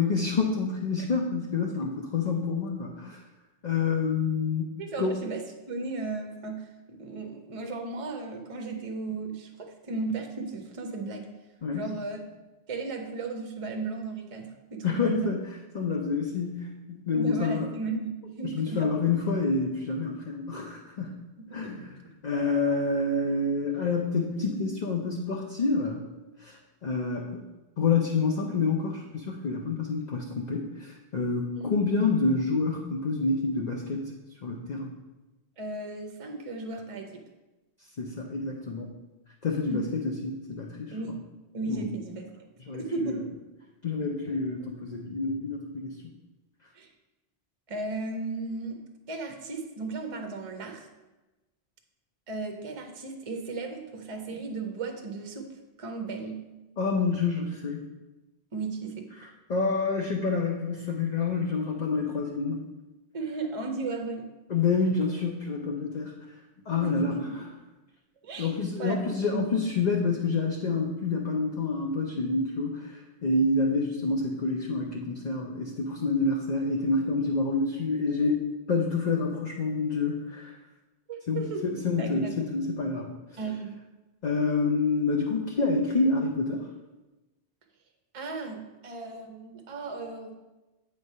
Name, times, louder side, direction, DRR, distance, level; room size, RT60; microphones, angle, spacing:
voice 1, 0.0-3.2 3.6-5.2 11.6-11.9 14.8-15.5 15.7-17.7 18.4-21.2 21.5-22.0 22.2-26.0 26.4-27.4 27.8-34.1 34.4-34.9 38.0-38.9 39.4-40.9 41.7-41.9 42.7-43.2 43.8-46.1 56.8-57.8 59.2-62.6 64.5-66.1 66.7-67.2 68.4-80.5 81.3-83.2 84.2-86.7, left 4 dB, 45° left, -1 dB, 0.7 m, -28 dB
voice 2, 4.8-11.3 11.7-12.4 12.7-15.4 17.1-18.9 21.5-21.9 31.5-31.7 35.6-37.2 39.7-39.9 40.9-41.1 41.5-42.3 42.7-43.3 46.7-46.9 47.7-48.8 49.1-50.9 52.3-55.5 55.8-56.4 58.5-59.1 63.1-64.3 66.8-67.4 68.2-68.5 68.8-69.0 69.3-69.4 81.1-81.7 82.0-82.3 83.4-83.7 88.1-90.4, right 3 dB, 40° right, 4 dB, 0.7 m, -35 dB
8.1 x 3.3 x 5.4 m, 1.1 s
omnidirectional pair, 1.1 m